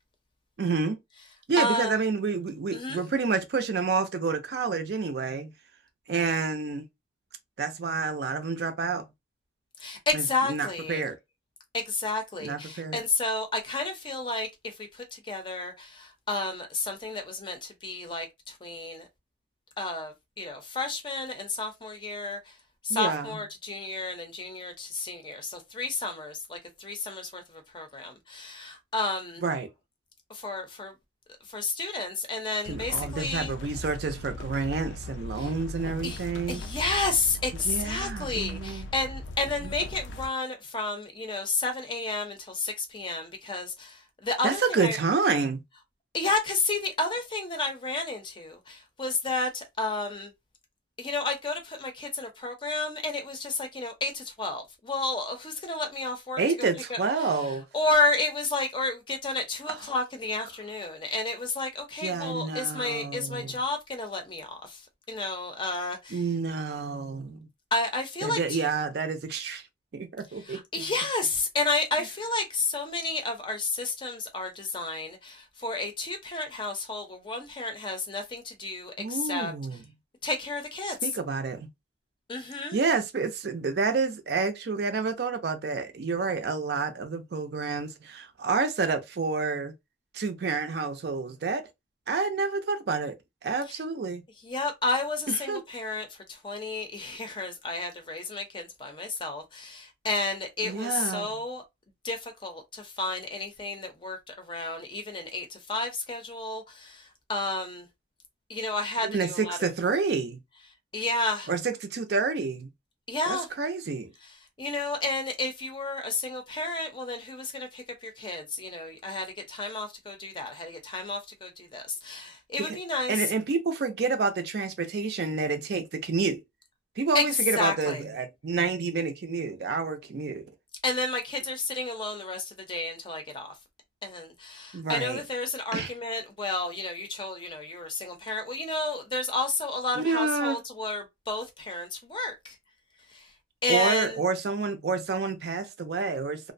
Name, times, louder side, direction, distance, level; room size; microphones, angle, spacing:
voice 1, 0.6-1.0 1.5-5.5 6.1-6.8 7.6-9.0 10.1-11.2 12.4-13.0 22.9-23.4 29.4-29.7 32.6-36.6 37.6-38.9 39.6-39.7 44.4-45.6 56.4-57.6 59.7-59.8 62.0-63.5 66.1-67.5 68.2-69.6 69.9-70.8 79.0-79.8 81.0-81.7 82.7-89.7 90.1-91.6 92.1-93.1 93.4-94.2 95.3-95.6 100.6-101.3 109.1-110.4 111.5-112.7 113.3-114.1 122.7-122.8 123.1-126.4 127.0-130.4 134.7-135.2 135.7-135.9 140.0-140.6 143.7-146.5, right 4 dB, 60° right, 0.4 m, -29 dB
voice 2, 1.6-2.0 2.7-3.0 9.8-11.0 11.7-19.1 19.8-22.6 22.8-29.4 30.3-30.9 31.4-33.5 35.3-35.5 36.0-45.0 46.1-50.3 51.0-56.4 56.9-66.2 67.7-68.7 70.4-79.5 80.2-81.0 82.3-82.8 93.7-93.8 94.4-101.6 102.0-107.9 108.5-109.7 110.9-111.5 113.1-113.5 114.6-123.3 127.1-127.2 127.6-128.0 130.8-133.5 134.0-142.6 143.1-143.3 143.6-144.2, left 3 dB, 25° left, 0.5 m, -31 dB
sound 1, 32.7-40.3, left 2 dB, 80° left, 0.4 m, -39 dB
2.5 x 2.0 x 2.5 m
head